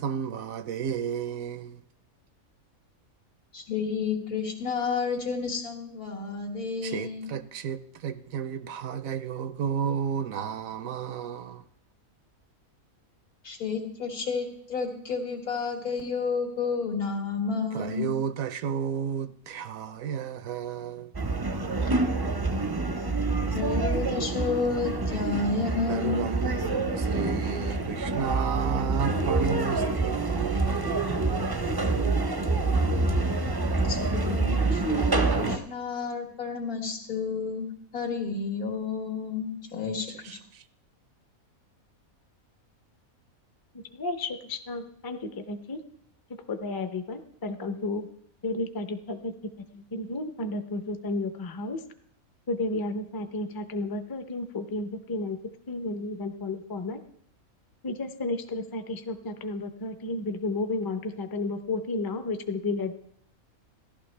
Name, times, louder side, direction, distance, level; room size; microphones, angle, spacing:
voice 1, 0.0-1.8 6.8-11.6 17.7-21.1 25.9-32.0 40.2-40.6, right 7 dB, 75° right, 1.0 m, -33 dB
voice 2, 3.5-7.3 13.4-18.1 23.5-26.3 33.9-37.7 37.9-40.4, left 5 dB, 90° left, 2.3 m, -31 dB
sound 1, 21.1-35.6, right 3 dB, 25° right, 0.4 m, -27 dB
voice 3, 43.9-45.8 46.5-48.1 48.4-49.3 49.7-51.8 52.5-55.4 55.7-57.0 57.8-63.0, left 2 dB, 30° left, 0.4 m, -32 dB
15.0 x 11.5 x 3.3 m
omnidirectional pair, 1.5 m